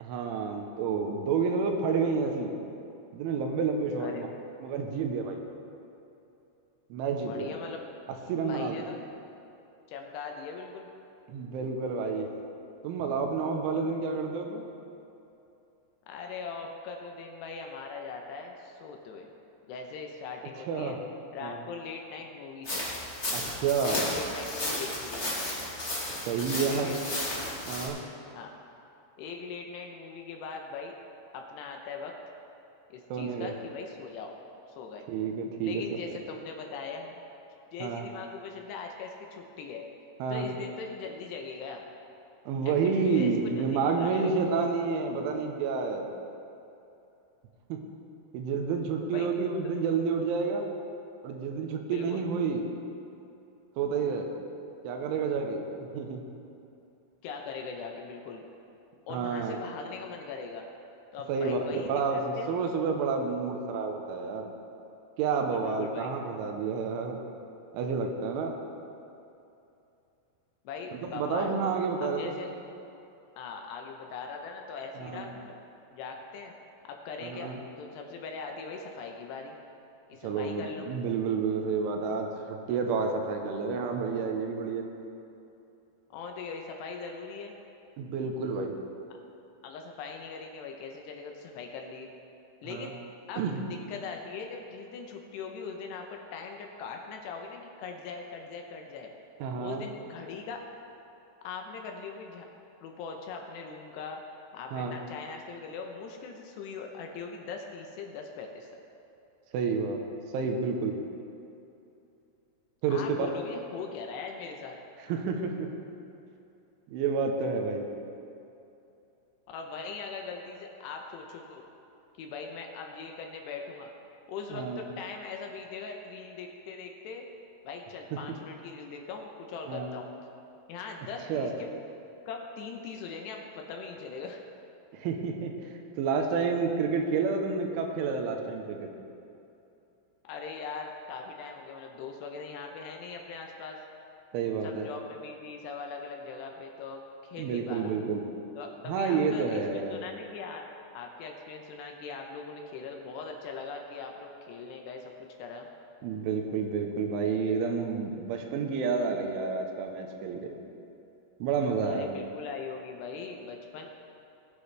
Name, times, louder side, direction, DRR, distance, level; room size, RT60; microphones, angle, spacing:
voice 1, 0.0-2.5 3.1-4.3 4.6-5.4 6.9-7.5 8.3-8.8 11.3-12.3 12.8-14.6 20.7-21.0 21.4-21.6 23.3-24.0 26.2-27.0 27.6-28.0 33.1-33.5 35.1-35.8 37.8-38.0 40.2-40.5 42.5-46.1 47.7-47.8 48.3-50.7 51.2-52.7 53.8-54.3 54.8-56.3 59.1-59.6 61.3-64.5 65.2-67.2 67.7-68.6 70.9-72.3 75.0-75.3 77.2-77.6 80.2-84.8 88.0-88.8 92.6-92.9 93.4-93.6 99.4-99.8 104.7-105.0 109.5-110.0 110.3-111.0 112.8-113.2 115.1-115.7 116.9-117.9 124.5-124.9 128.1-128.2 129.7-129.9 131.3-131.5 134.9-138.9 144.3-144.9 147.4-148.2 148.9-150.0 156.0-160.5 161.4-162.1, right 5 dB, 80° right, 3 dB, 3.2 m, -30 dB
voice 2, 7.2-7.9 8.5-9.0 9.9-10.9 16.1-19.3 19.7-21.0 21.3-22.9 23.8-25.5 26.7-27.0 28.3-28.5 29.2-31.0 31.3-32.1 32.9-34.3 34.8-35.1 35.6-37.2 37.7-39.9 40.3-41.9 42.7-44.5 49.1-49.3 49.6-49.7 51.9-52.2 57.2-58.5 59.1-60.7 61.1-62.5 65.3-66.1 70.7-71.6 72.0-72.5 73.4-75.6 75.9-76.5 76.8-79.6 80.1-80.9 86.1-87.5 89.6-92.1 92.6-92.9 93.3-99.1 99.6-100.6 101.4-102.5 102.8-104.2 104.5-108.7 112.9-114.8 119.5-121.6 122.2-123.9 124.3-127.3 127.7-130.1 130.7-131.7 132.3-134.4 140.2-143.8 144.6-148.0 148.6-150.6 150.9-155.1 155.4-155.7 161.9-163.9, left 5 dB, 80° left, 2 dB, 2.5 m, -40 dB
sound 1, 22.6-27.9, left 1 dB, 40° left, 1.2 m, -33 dB
19.5 x 9.1 x 3.4 m, 2.8 s
omnidirectional pair, 5.8 m